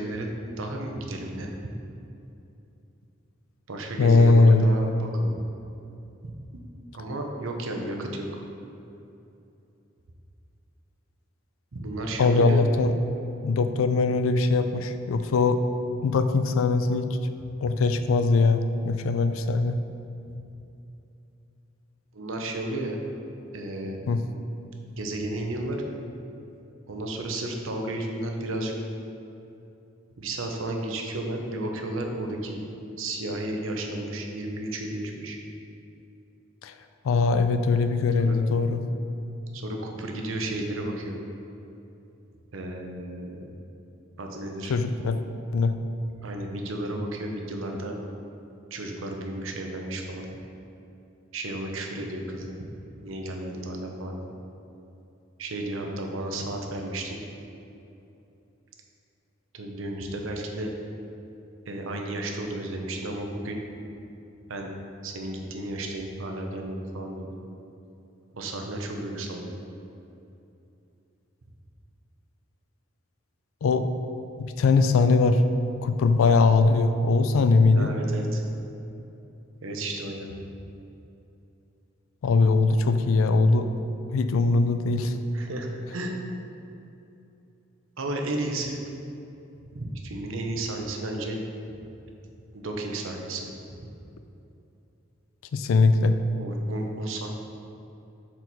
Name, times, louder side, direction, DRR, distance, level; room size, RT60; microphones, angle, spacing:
voice 1, 0.0-1.5 3.7-5.3 6.2-6.6 6.9-8.3 11.7-12.6 17.5-17.6 22.1-23.0 23.5-24.0 24.9-25.8 26.9-28.8 30.2-32.6 33.0-35.4 38.2-38.4 39.5-41.2 42.5-43.5 44.2-44.7 46.2-47.9 48.7-50.3 51.3-52.5 53.0-54.3 55.4-57.2 59.5-60.7 61.7-63.6 64.5-64.7 65.0-67.3 68.3-69.6 77.7-78.4 79.6-80.3 85.3-86.2 88.0-88.8 89.7-91.4 92.5-93.8 96.4-97.3, right 1 dB, 75° right, 2 dB, 0.7 m, -33 dB
voice 2, 4.0-4.7 12.2-12.9 13.4-15.6 16.0-17.2 17.6-19.8 24.1-24.2 36.6-36.7 37.0-38.8 44.7-45.2 45.5-45.7 73.6-73.9 74.4-75.4 75.8-77.9 82.2-83.7 84.1-85.2 95.5-96.2, left 3 dB, 80° left, 10 dB, 0.4 m, -21 dB
6.2 x 4.4 x 4.0 m, 2.8 s
head